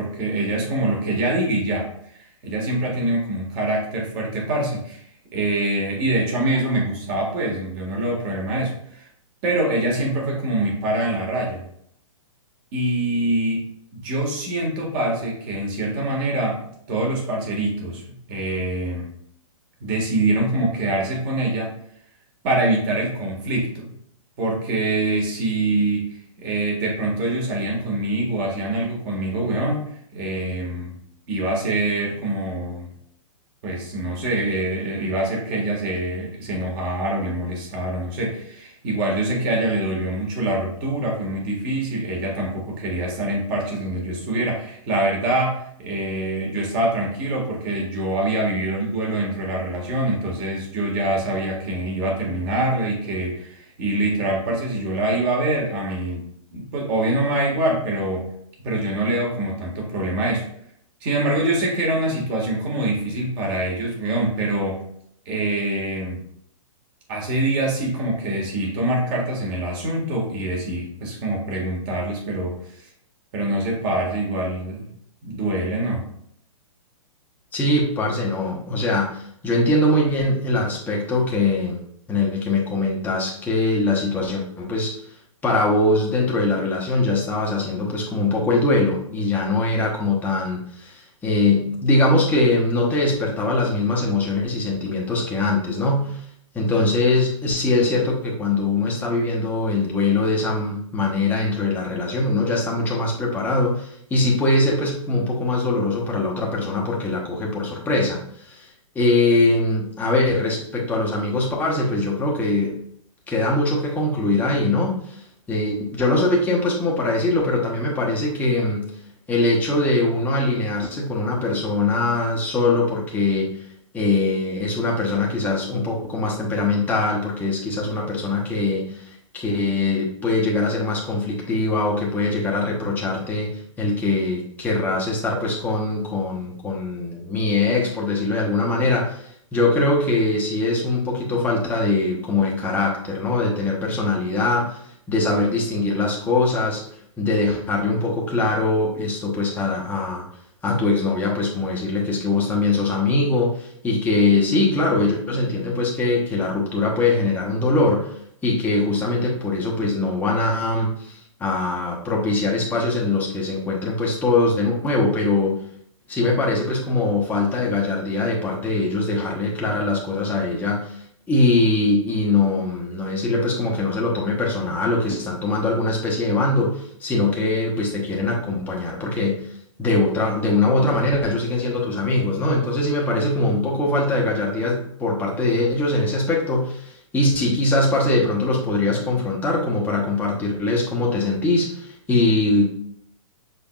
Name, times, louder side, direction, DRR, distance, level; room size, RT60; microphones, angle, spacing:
voice 1, 0.0-1.9 2.1-5.0 5.3-9.0 9.4-11.6 12.7-13.6 13.9-16.6 16.9-19.1 19.8-21.7 22.4-23.9 24.4-29.8 30.1-30.9 31.3-32.9 33.6-56.2 56.5-58.3 58.6-60.5 61.0-64.8 65.2-66.2 67.1-72.6 73.3-74.9 75.2-76.0, right 1 dB, 40° right, -1 dB, 1.7 m, -24 dB
voice 2, 77.5-81.8 82.1-84.9 85.4-96.2 96.5-108.7 108.9-112.8 113.3-115.2 115.5-118.9 119.3-123.6 123.9-144.8 145.1-146.8 147.2-150.2 150.6-165.5 166.1-171.0 171.3-192.6, left 2 dB, 10° left, -4 dB, 0.9 m, -22 dB
5.5 x 3.9 x 2.3 m, 0.69 s
hypercardioid pair, 130°, 17 cm